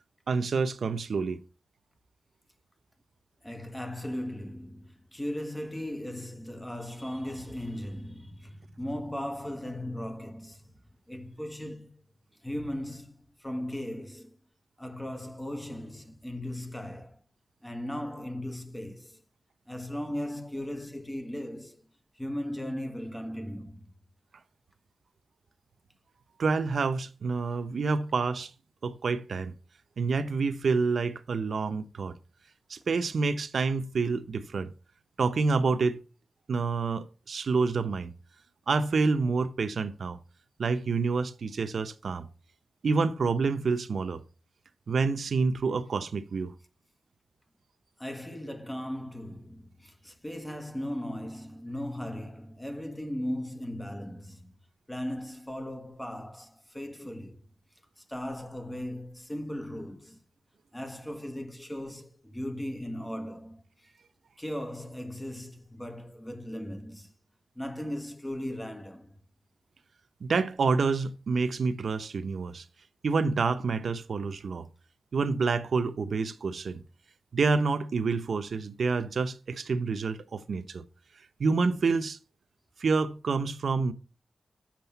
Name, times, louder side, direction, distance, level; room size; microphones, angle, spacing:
voice 1, 0.3-1.4 26.4-28.5 28.8-29.5 30.0-32.1 32.7-34.7 35.2-36.0 36.5-38.1 38.7-40.2 40.6-42.3 42.8-44.2 44.9-46.5 70.2-72.6 73.0-74.7 75.1-76.8 77.3-80.8 81.4-82.2 82.8-83.9, right 4 dB, 70° right, 0.7 m, -28 dB
voice 2, 3.4-10.8 11.1-11.9 12.4-14.4 14.8-17.2 17.6-19.2 19.7-21.8 22.1-23.9 48.0-54.6 54.9-57.4 58.0-60.2 60.7-63.9 64.4-67.1 67.5-69.2, left 1 dB, 10° left, 1.4 m, -37 dB
7.5 x 6.4 x 6.9 m
wide cardioid pair, 125°, 0 cm